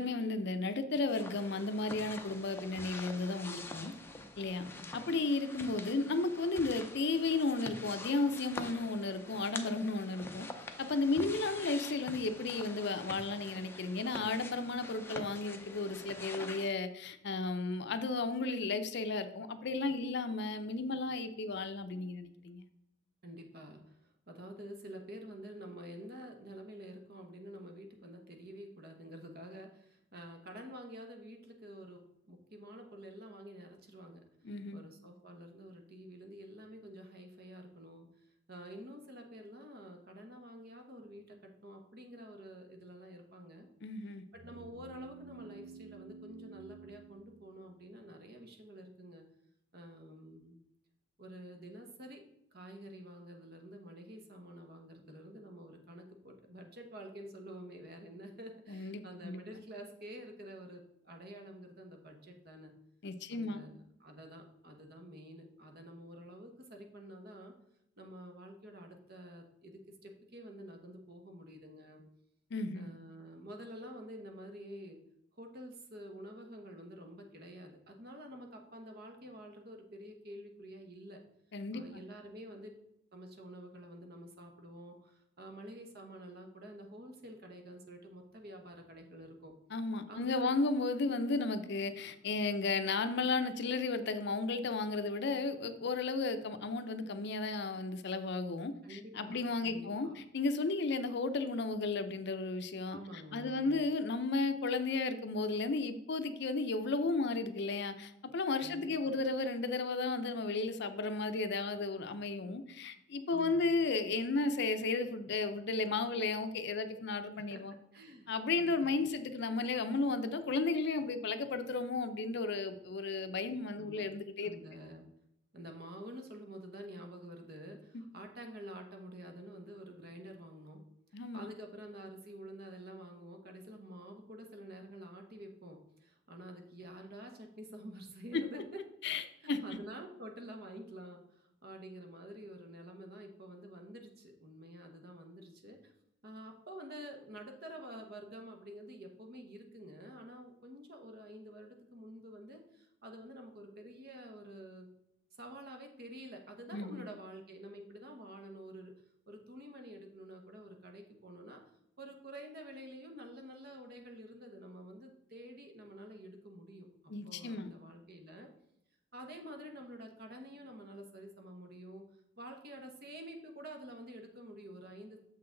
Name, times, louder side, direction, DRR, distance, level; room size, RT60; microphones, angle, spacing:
voice 1, 0.0-3.9 4.4-4.7 4.9-10.5 10.8-22.6 34.4-34.8 43.8-44.2 58.7-59.4 63.0-63.6 72.5-72.9 81.5-81.8 89.7-103.0 103.3-117.7 118.3-124.6 131.1-131.5 139.0-139.6 156.7-157.0 167.1-167.7, left 3 dB, 60° left, 10 dB, 0.6 m, -34 dB
sound 1, 1.1-16.7, left 2 dB, 10° left, 0.5 m, -46 dB
voice 2, 4.7-5.2 23.2-34.2 34.7-38.1 38.5-43.7 44.3-49.2 49.7-50.6 51.2-52.2 52.5-62.7 63.3-67.5 68.0-72.0 72.7-75.0 75.4-81.2 81.7-82.7 83.1-89.5 90.1-90.5 98.8-100.2 102.9-103.8 108.6-109.2 113.3-113.7 117.4-117.6 117.9-118.3 118.5-119.0 123.8-124.0 124.4-125.0 125.5-130.8 131.1-138.8 139.4-145.9 146.2-154.9 155.4-158.9 159.3-161.6 162.0-166.9 167.2-168.5 169.1-172.0 172.4-175.2, equal, 50° right, 4 dB, 1.1 m, -49 dB
sound 2, 44.3-48.0, right 4 dB, 85° right, 0.8 m, -52 dB
7.1 x 5.8 x 3.8 m, 0.78 s
head